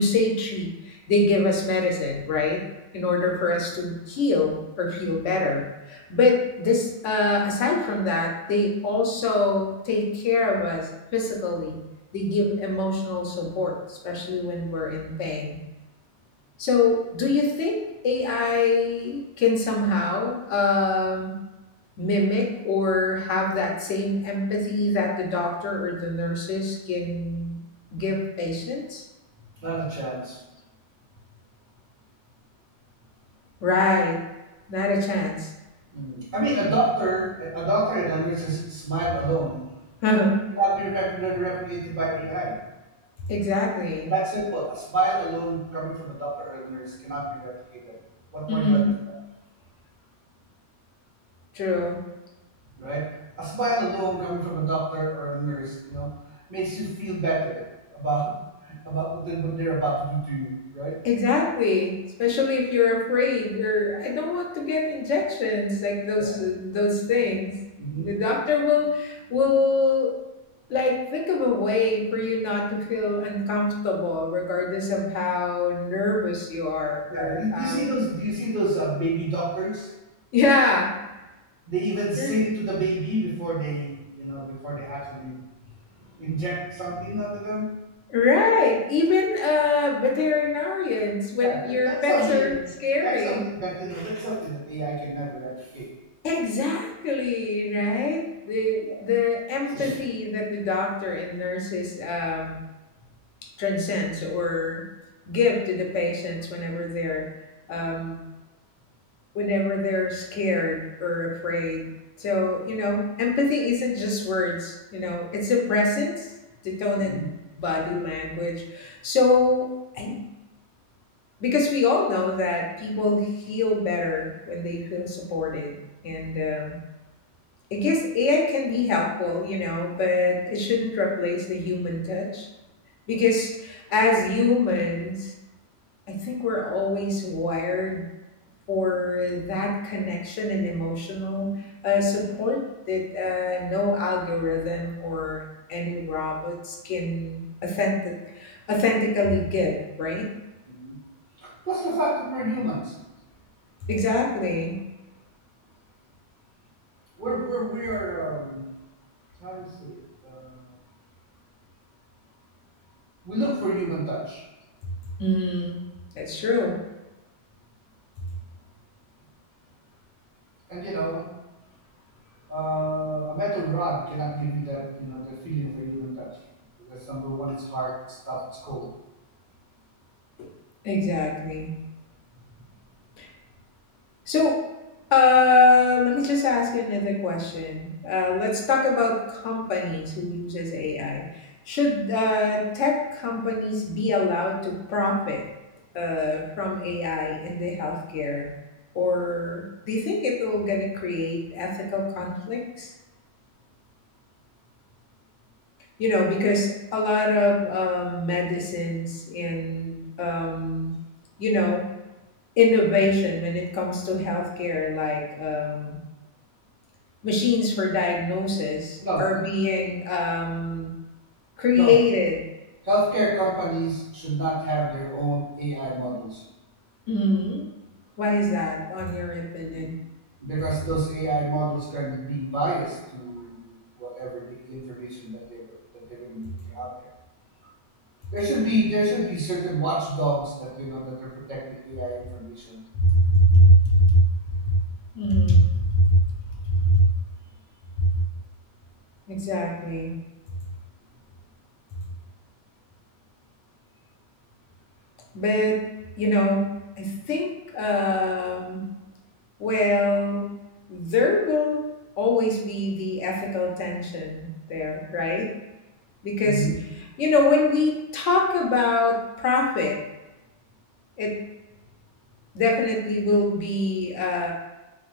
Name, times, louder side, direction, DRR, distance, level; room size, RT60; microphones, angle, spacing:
voice 1, 0.0-2.6 2.9-11.8 12.1-15.6 16.6-21.4 22.0-27.6 27.9-29.0 33.6-34.2 34.7-35.5 40.0-40.4 43.3-44.1 48.5-48.9 51.5-52.0 61.0-67.6 68.0-70.1 70.7-77.9 80.3-80.9 82.2-82.3 88.1-92.5 92.8-93.4 96.2-102.6 103.6-104.8 105.3-107.3 107.7-108.2 109.3-111.9 112.2-116.3 116.6-117.3 117.6-119.7 119.9-120.2 121.4-125.8 126.0-126.8 127.7-132.5 133.1-135.3 136.1-138.0 138.7-142.6 142.9-145.4 145.7-150.3 153.9-154.8 165.2-165.8 166.1-166.8 180.4-180.5 180.8-181.8 183.2-183.3 184.3-184.6 185.1-195.4 195.9-198.5 198.9-202.9 206.0-210.9 211.4-211.8 212.6-216.0 217.2-220.9 221.6-222.4 227.1-227.7 228.2-230.0 242.9-244.2 244.7-244.8 245.1-245.6 245.9-246.1 246.8-247.1 248.0-248.1 249.3-250.2 255.3-255.8 256.2-256.7 257.0-258.9 259.6-260.5 260.9-261.8 262.2-265.5 266.2-266.7 267.2-270.0 271.2-271.4 272.5-274.5, left 3 dB, 85° left, 0 dB, 0.9 m, -24 dB
voice 2, 29.6-30.4 35.9-39.6 40.5-42.6 44.0-47.6 47.9-48.0 48.3-48.9 52.8-57.6 57.9-58.3 58.6-61.0 66.2-66.3 67.8-68.2 77.1-79.9 81.7-85.4 86.0-87.7 91.4-92.6 93.0-95.9 98.9-99.0 99.7-100.0 117.0-117.3 150.7-151.0 151.4-153.0 157.2-158.7 159.4-160.6 163.2-164.4 170.7-171.3 172.5-176.4 176.8-178.9 219.0-219.3 221.7-222.0 222.8-226.4 229.6-229.9 230.4-237.1 238.3-242.8 266.4-266.8, right 2 dB, 45° right, -7 dB, 0.9 m, -28 dB
2.5 x 2.4 x 3.0 m, 1.0 s
omnidirectional pair, 1.2 m